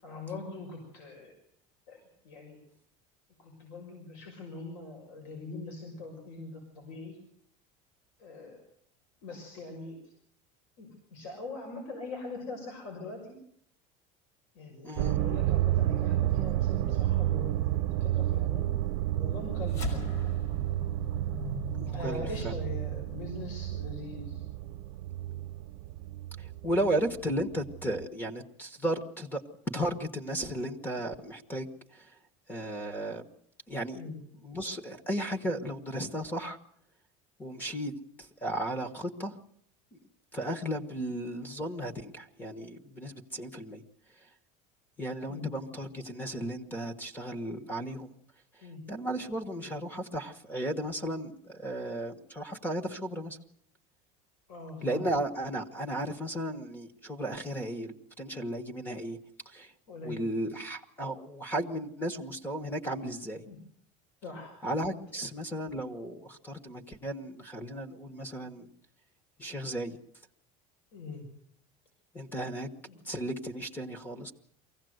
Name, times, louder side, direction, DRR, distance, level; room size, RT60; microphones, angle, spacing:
voice 1, 0.0-1.3 1.9-2.0 2.2-2.6 3.4-7.2 8.2-8.6 9.2-10.0 10.8-13.4 14.5-18.7 19.1-20.1 21.9-24.4 33.9-34.2 45.3-45.5 48.6-48.8 54.5-55.1 59.9-60.2 63.4-63.6 64.2-64.6 64.9-65.0 70.9-71.3 72.9-73.0, left 3 dB, 85° left, 3 dB, 6.1 m, -42 dB
voice 2, 14.8-15.2 21.8-22.6 26.4-29.4 29.7-32.1 32.5-33.2 33.7-34.0 34.3-36.6 37.4-37.9 38.2-39.4 39.9-40.0 40.3-43.8 45.0-48.1 48.9-53.4 54.8-59.2 59.4-59.7 60.0-63.4 64.6-68.7 69.4-70.0 72.1-72.7 73.0-74.3, right 1 dB, 10° left, 10 dB, 1.3 m, -35 dB
sound 1, 15.0-27.1 27.5-28.0, right 13 dB, 75° right, 0.9 m, -31 dB
sound 2, 19.7-24.3, equal, 40° left, 5.8 m, -40 dB
23.5 x 16.0 x 8.0 m, 0.67 s
cardioid pair, 180°, 16 cm